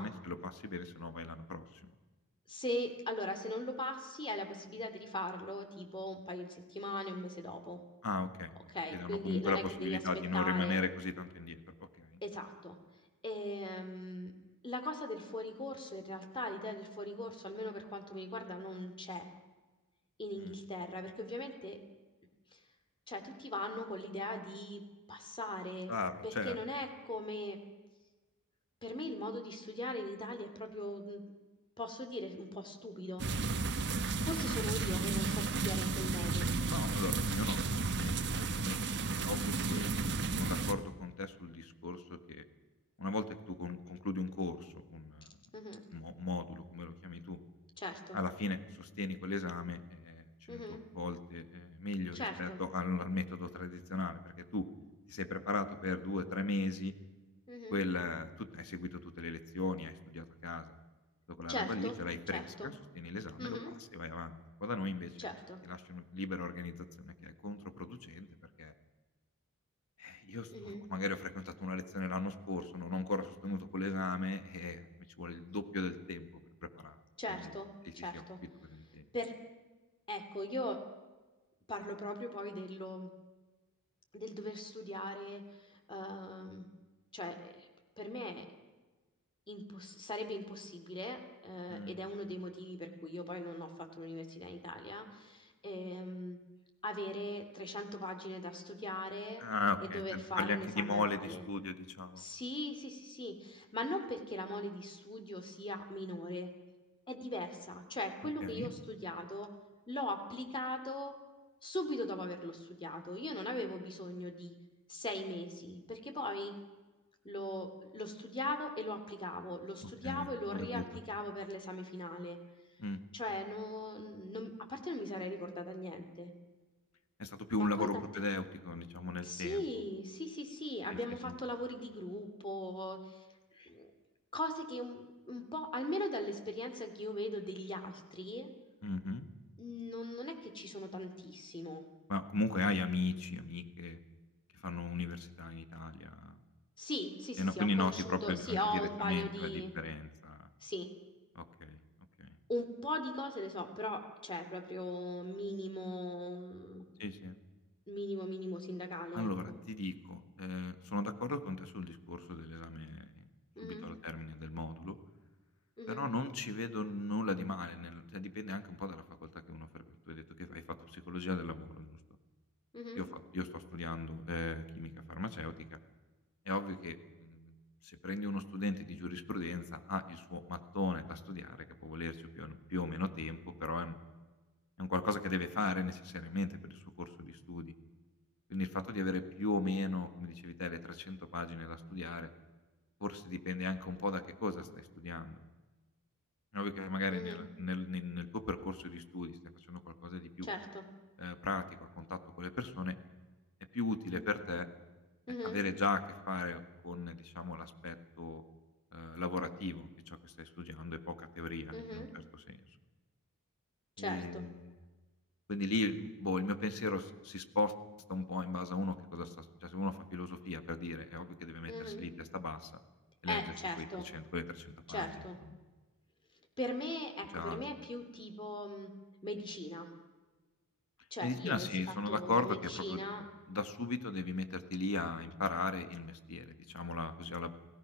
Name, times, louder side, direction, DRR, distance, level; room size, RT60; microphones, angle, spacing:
voice 1, 0.0-1.6 8.0-8.5 8.9-11.6 12.0-12.2 20.4-20.5 25.9-26.6 34.1-34.7 35.4-35.5 36.7-39.9 40.3-42.4 43.0-45.3 45.9-47.4 48.1-54.7 55.1-56.9 57.7-60.8 61.4-65.1 65.6-68.3 68.6-68.7 70.0-74.8 75.2-76.3 76.8-77.0 77.3-77.5 78.1-78.2 78.6-79.1 91.7-91.9 99.4-102.2 108.4-108.7 119.8-120.8 122.8-123.0 127.2-129.6 130.9-131.0 131.2-131.3 138.8-139.3 142.1-144.0 144.5-146.4 147.4-150.5 151.3-151.8 152.2-152.4 157.0-157.3 159.1-163.2 163.6-165.0 165.9-170.6 170.9-172.0 173.0-175.5 176.4-177.5 178.0-184.0 184.8-187.7 188.5-192.3 193.0-195.4 196.5-199.4 199.7-200.5 201.2-201.6 202.0-203.0 203.7-204.7 205.4-206.0 206.3-208.4 208.9-212.1 212.5-212.6 214.0-214.8 215.5-217.7 218.1-222.7 223.2-223.4 223.8-223.9 224.1-225.3 225.5-225.6 227.3-227.6 231.2-233.0 233.5-237.5, left 3 dB, 75° left, 11 dB, 1.6 m, -38 dB
voice 2, 2.5-7.8 8.7-10.0 10.3-10.8 12.2-12.8 13.2-14.3 14.6-19.3 20.2-21.8 23.1-24.8 25.1-25.9 26.2-27.6 28.8-31.2 31.8-33.3 34.2-36.5 45.5-45.8 47.8-48.2 50.5-50.8 52.1-52.6 57.5-57.8 61.5-61.9 62.3-62.7 63.4-63.7 65.2-65.6 70.5-70.8 77.2-77.7 77.9-78.4 79.1-79.4 80.1-80.8 81.7-83.1 84.1-86.7 87.1-87.7 88.0-88.4 89.5-96.4 96.8-99.4 99.8-101.4 102.2-106.5 107.1-109.5 109.9-111.1 111.6-114.5 114.9-116.5 117.2-122.4 123.1-126.3 127.6-128.0 129.2-133.3 133.5-133.9 134.3-138.5 139.6-141.8 146.8-149.7 150.6-150.9 152.5-156.8 157.9-159.3 163.6-163.9 165.8-166.0 172.7-173.0 197.1-197.4 200.4-200.8 205.3-205.6 211.7-212.1 214.0-214.4 221.7-222.0 223.3-224.1 224.9-225.4 226.6-228.9 229.2-229.9 231.1-233.2, left 1 dB, 25° left, 8 dB, 2.8 m, -40 dB
sound 1, 33.2-40.7, right 3 dB, 55° right, 1.3 m, -33 dB
28.5 x 17.5 x 6.3 m, 1.2 s
head